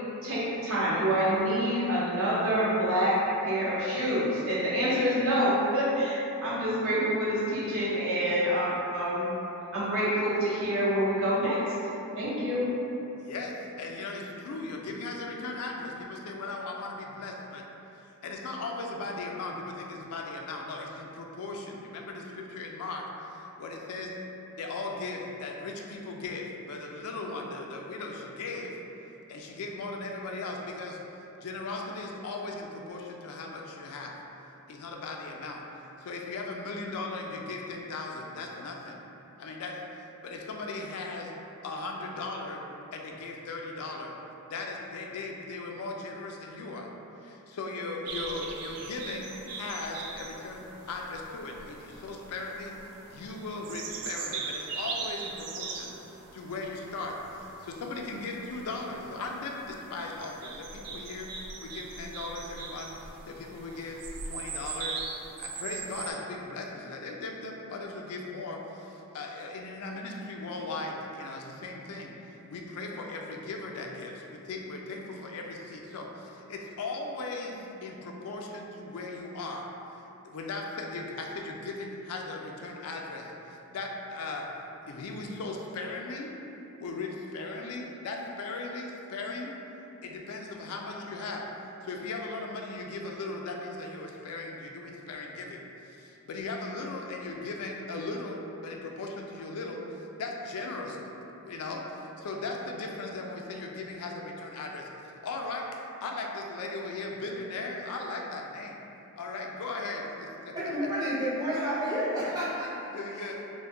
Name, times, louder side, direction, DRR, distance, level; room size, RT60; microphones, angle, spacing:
voice 1, 0.2-3.2 3.4-9.4 9.7-11.6 12.1-12.7, equal, 60° right, -8 dB, 0.8 m, -27 dB
voice 2, 13.2-17.7 18.2-24.2 24.6-28.8 29.3-31.0 31.4-34.2 34.7-39.0 39.4-39.8 40.2-41.3 41.6-42.6 42.9-44.1 44.5-46.9 47.2-86.3 86.8-89.6 90.0-91.4 91.8-101.0 101.4-104.9 105.2-108.8 109.2-110.6 112.9-113.3, left 3 dB, 80° left, 1 dB, 0.4 m, -38 dB
sound 1, 48.0-66.1, right 5 dB, 85° right, 0.3 m, -41 dB
voice 3, 110.6-112.9, equal, 15° right, -9 dB, 0.6 m, -30 dB
2.5 x 2.1 x 3.6 m, 2.9 s
head